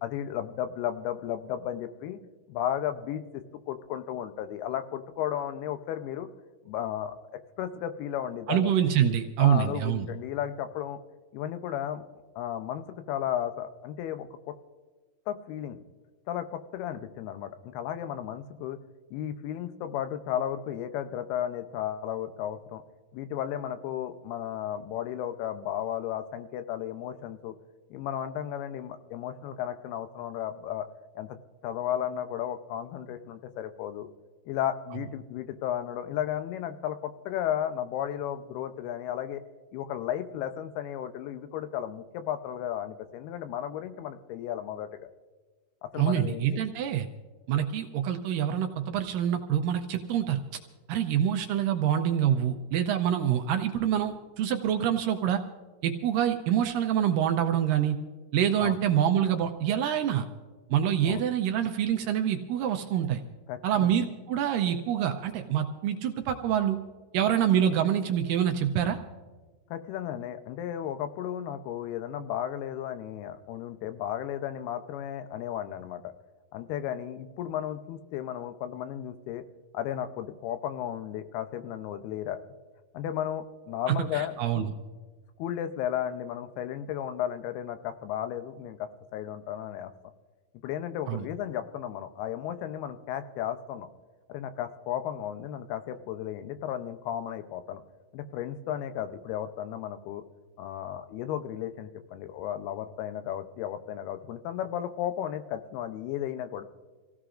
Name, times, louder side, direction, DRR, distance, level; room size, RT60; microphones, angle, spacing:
voice 1, 0.0-2.2 2.5-6.3 6.6-7.2 7.6-8.7 9.4-11.0 11.3-12.0 12.4-14.5 15.3-15.8 16.3-18.8 19.1-22.8 23.1-27.6 27.9-30.9 31.2-31.4 31.6-34.1 34.5-39.4 39.7-45.1 45.8-46.6 58.6-58.8 61.0-61.2 63.5-64.0 69.7-76.1 76.5-79.4 79.7-82.4 82.9-84.7 85.4-89.9 90.6-93.9 94.3-97.8 98.1-100.2 100.6-106.6, left 10 dB, 90° left, 10 dB, 2.7 m, -34 dB
voice 2, 8.5-10.1 46.0-47.1 47.5-50.4 50.9-55.4 55.8-58.0 58.3-60.3 60.7-63.2 63.6-66.8 67.1-69.0 84.1-84.7 91.1-91.3, right 9 dB, 80° right, 5 dB, 2.1 m, -26 dB
26.5 x 16.0 x 2.5 m, 1.3 s
omnidirectional pair, 4.4 m